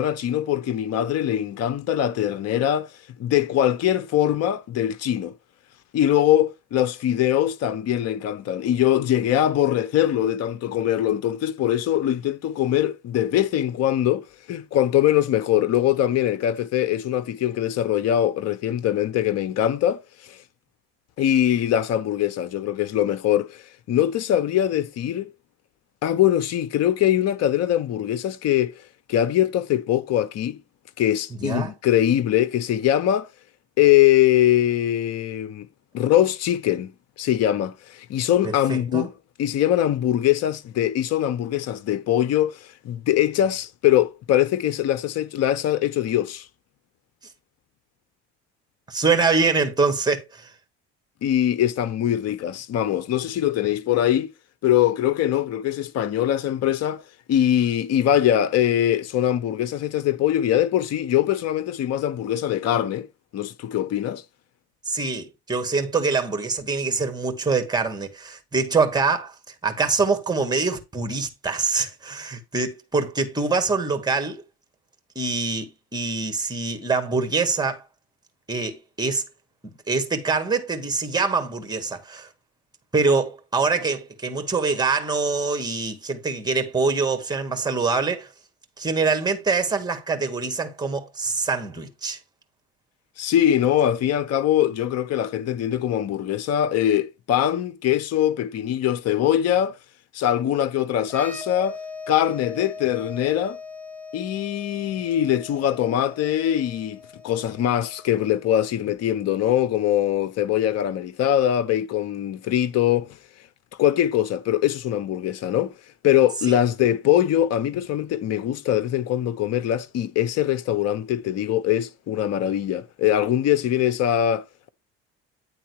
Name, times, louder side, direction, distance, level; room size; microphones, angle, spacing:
voice 1, 0.0-2.9 3.2-5.3 5.9-20.4 21.2-23.6 23.9-25.3 26.0-28.7 29.1-30.6 31.0-33.3 33.8-35.7 35.9-39.1 39.4-46.5 51.2-54.3 54.6-57.0 57.3-63.1 63.3-64.2 93.2-99.8 100.1-101.8 102.1-103.6 104.1-113.2 113.8-115.7 116.0-124.4, left 11 dB, 60° left, 0.9 m, -22 dB
voice 2, 31.4-31.7 38.4-39.1 48.9-50.5 64.9-74.4 75.2-77.8 78.5-79.2 79.9-82.3 82.9-88.3 88.8-92.2 116.5-116.6, right 4 dB, 15° right, 1.9 m, -24 dB
sound 1, 101.0-108.6, left 4 dB, 5° left, 1.2 m, -40 dB
9.3 x 3.7 x 4.7 m
supercardioid pair, 85°, 29 cm